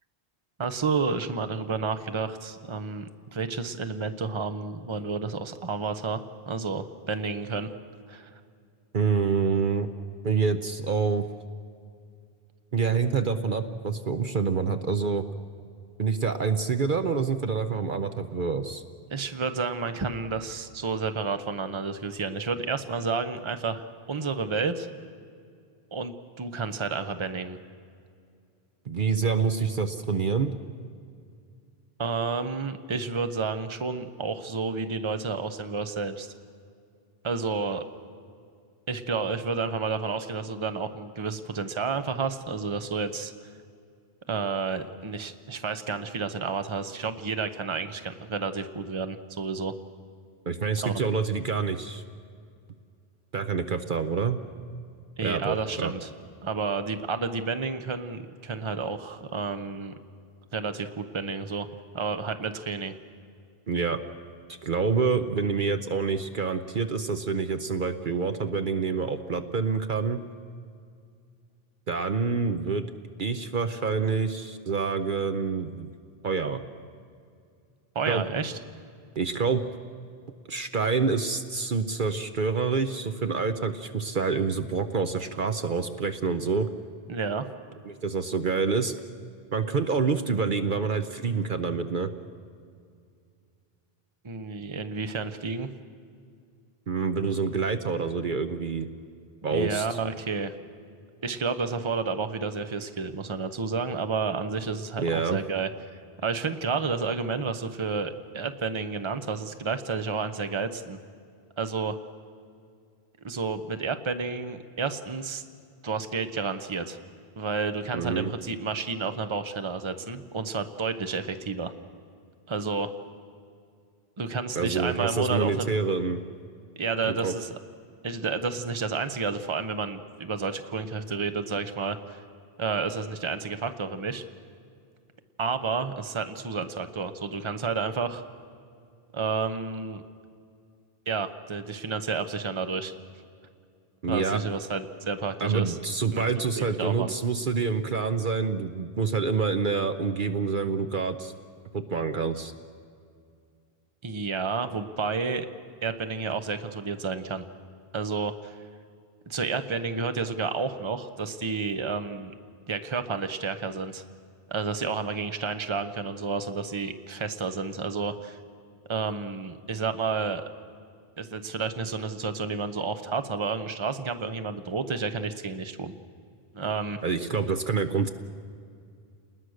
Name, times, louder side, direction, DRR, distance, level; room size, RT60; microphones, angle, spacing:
voice 1, 0.6-7.7 8.1-8.4 19.1-24.9 25.9-27.6 32.0-36.3 37.2-37.8 38.9-43.3 44.3-49.7 50.8-51.0 55.2-56.1 56.4-59.9 60.5-61.7 61.9-62.9 77.9-78.5 87.1-87.5 94.2-95.7 99.5-100.5 101.2-105.7 106.2-111.0 111.6-112.0 113.2-115.4 115.8-117.0 117.4-121.7 122.5-122.9 124.2-125.7 126.8-127.6 128.0-132.2 132.6-134.2 135.4-138.2 139.1-140.0 141.1-142.9 144.1-145.8 146.1-146.2 146.5-147.1 154.0-155.5 155.8-157.4 157.9-158.6 159.3-162.3 162.7-164.0 164.5-168.4 168.9-170.4 171.2-175.9 176.5-177.0, right 4 dB, 30° right, 9 dB, 0.9 m, -30 dB
voice 2, 8.9-9.9 10.2-11.3 12.7-15.2 16.0-18.8 28.9-30.5 50.5-52.0 53.3-54.4 55.2-55.9 63.7-64.0 64.6-70.2 71.9-72.9 73.2-75.9 76.2-76.6 78.1-78.2 79.2-79.6 80.5-86.7 87.8-88.9 89.5-92.1 96.9-98.9 99.4-100.0 105.0-105.4 117.9-118.3 124.5-126.2 127.2-127.3 144.0-144.4 145.4-151.3 151.7-152.5 177.0-178.1, right 5 dB, 55° right, 9 dB, 1.0 m, -27 dB
29.5 x 20.5 x 6.5 m, 2.3 s
omnidirectional pair, 1.0 m